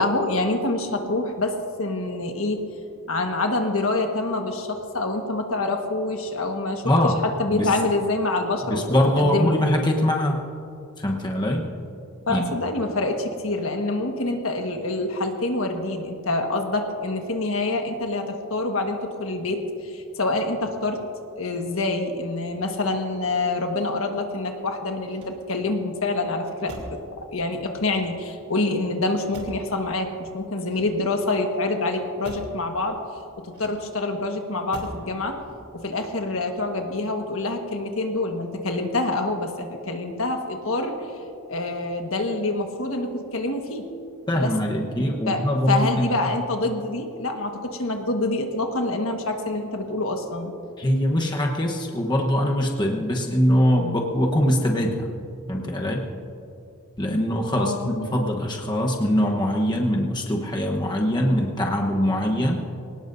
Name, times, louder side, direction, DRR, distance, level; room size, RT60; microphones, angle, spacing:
voice 1, 0.0-2.6 3.1-6.8 7.2-8.8 9.2-9.5 12.3-21.0 21.4-33.0 33.4-35.4 35.7-40.9 41.5-43.8 44.3-44.5 45.3-50.5 57.6-58.2, left 2 dB, 70° left, 4 dB, 1.5 m, -26 dB
voice 2, 6.8-7.2 7.5-7.8 8.6-10.4 11.0-11.7 12.3-12.4 44.3-46.1 50.8-55.1 55.5-56.1 57.0-62.6, equal, 20° left, 0 dB, 1.1 m, -22 dB
Motor vehicle (road), 25.0-25.8 26.6-27.1 27.8-28.5 29.3-29.8 30.6-31.3 32.2-32.6 33.5-34.1 34.7-35.1 35.4-35.9, right 1 dB, 85° right, 3.2 m, -42 dB
23.5 x 18.5 x 2.7 m, 2.6 s
head